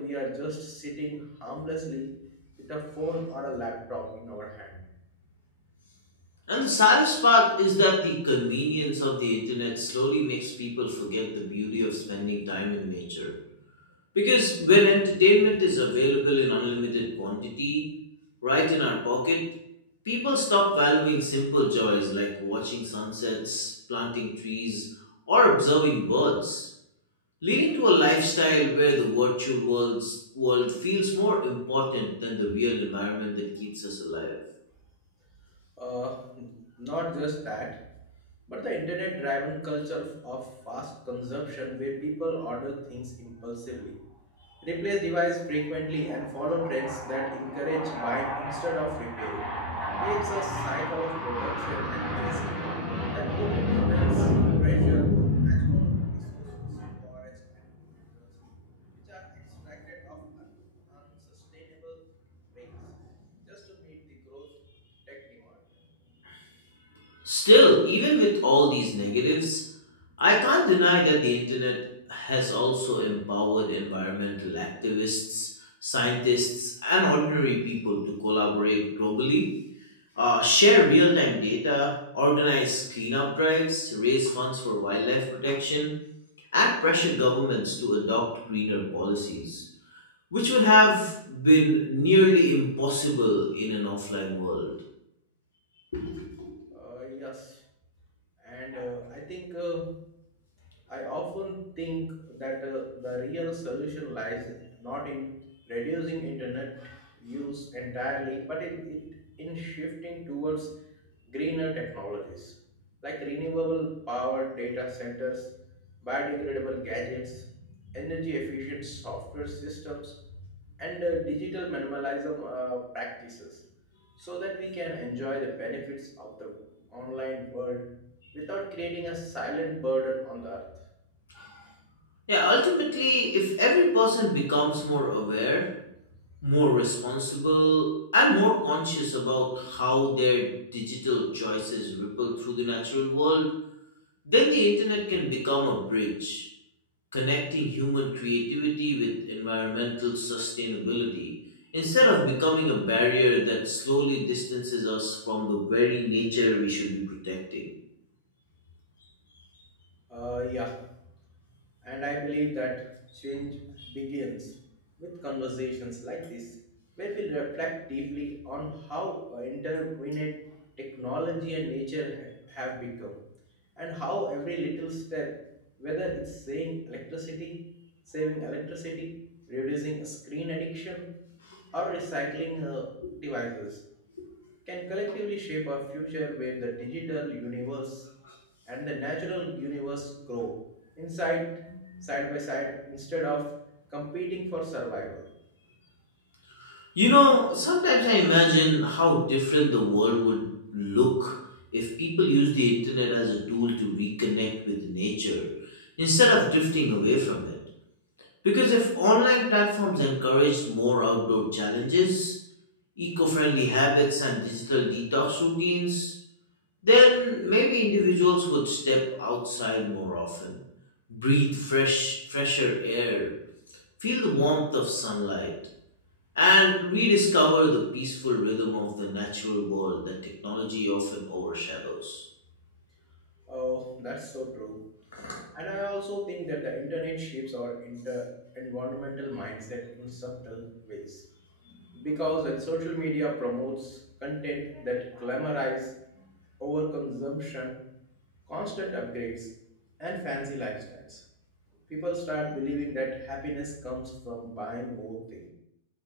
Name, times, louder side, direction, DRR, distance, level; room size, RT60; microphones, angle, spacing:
voice 1, 0.0-2.1 2.7-4.8 35.8-37.8 38.5-43.9 44.6-57.8 58.1-58.6 59.1-60.6 60.9-61.0 61.5-62.0 62.5-63.1 63.5-63.9 64.2-64.4 65.1-65.5 96.7-97.6 98.4-99.9 100.9-105.3 105.7-109.0 109.4-110.7 111.3-112.5 113.0-115.5 116.0-117.5 117.9-120.1 120.8-123.6 124.2-126.5 126.9-127.8 128.3-130.6 131.3-131.7 160.1-160.8 161.8-162.9 163.1-163.6 163.8-164.5 165.0-166.5 167.0-170.3 170.8-173.1 173.8-175.3 175.8-177.6 178.1-179.1 179.5-181.1 181.7-182.9 183.2-183.8 184.7-188.1 188.7-190.5 191.0-191.5 192.1-193.5 193.9-195.3 233.5-234.8 235.5-238.3 238.5-241.2 241.9-245.9 246.6-247.7 248.5-249.5 250.0-251.2 251.9-255.5, equal, ahead, -7 dB, 1.6 m, -32 dB
voice 2, 6.5-13.3 14.1-17.8 18.4-19.4 20.1-24.9 25.3-26.7 27.4-34.4 66.2-66.4 67.2-69.6 70.2-71.8 72.1-75.5 75.8-79.5 80.2-85.9 86.5-89.6 90.3-94.7 95.9-96.6 98.7-98.8 132.3-135.7 136.4-143.5 144.3-146.5 147.1-151.3 151.7-157.7 191.9-192.1 196.6-201.4 201.7-207.6 208.4-212.4 213.0-216.1 216.8-220.6 221.1-223.3 224.0-225.5 226.4-230.1 230.4-232.2 235.2-235.4, left 1 dB, 70° left, 0 dB, 0.7 m, -24 dB
4.2 x 2.4 x 4.1 m, 0.75 s
figure-of-eight pair, 90°, 0 cm